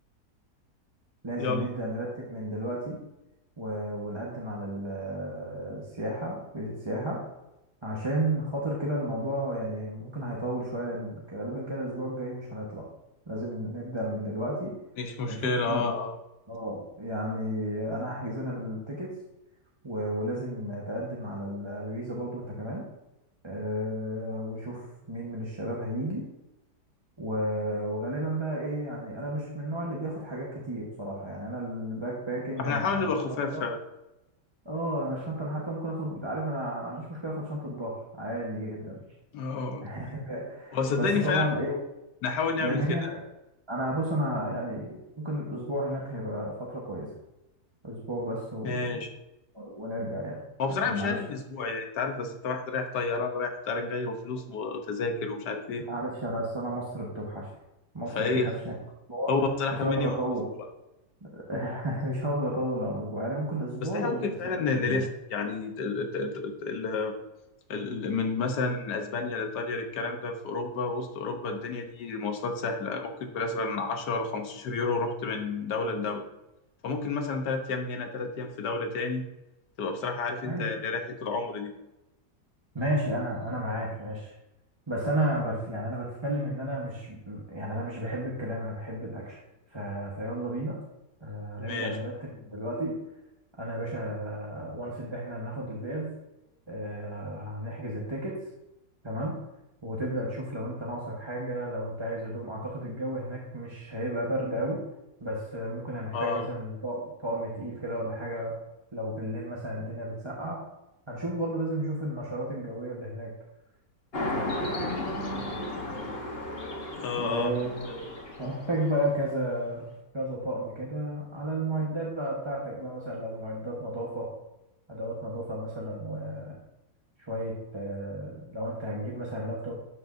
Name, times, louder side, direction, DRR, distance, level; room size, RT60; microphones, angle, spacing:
voice 1, 1.2-3.0 3.6-7.2 7.8-12.8 13.3-14.7 15.3-15.8 16.5-19.1 19.8-22.8 23.4-26.2 27.2-33.6 34.6-39.0 39.8-41.8 42.6-43.2 43.7-47.1 47.8-49.0 49.5-50.4 50.7-51.2 55.8-57.5 57.9-58.8 59.1-59.3 59.7-60.5 61.2-65.0 80.4-80.7 82.7-84.3 84.9-89.4 89.7-90.8 91.2-92.9 93.6-96.1 96.7-98.3 99.0-99.4 99.8-104.8 105.2-108.5 108.9-110.6 111.1-113.3 117.2-117.8 118.4-119.9 120.1-124.3 124.9-126.6 127.3-129.7, right 1 dB, 20° right, -4 dB, 1.1 m, -33 dB
voice 2, 15.0-16.1 32.6-33.8 39.3-39.8 40.7-41.5 42.2-42.8 48.6-49.1 50.6-55.8 58.1-58.5 59.3-60.1 63.9-67.1 67.7-76.2 76.8-79.2 79.8-81.7 91.6-92.0 106.1-106.5 117.0-117.5 117.9-118.1, left 4 dB, 85° left, 5 dB, 1.6 m, -30 dB
sound 1, 114.1-119.3, left 1 dB, 40° left, 1.4 m, -34 dB
12.0 x 5.2 x 2.6 m, 0.94 s
omnidirectional pair, 1.7 m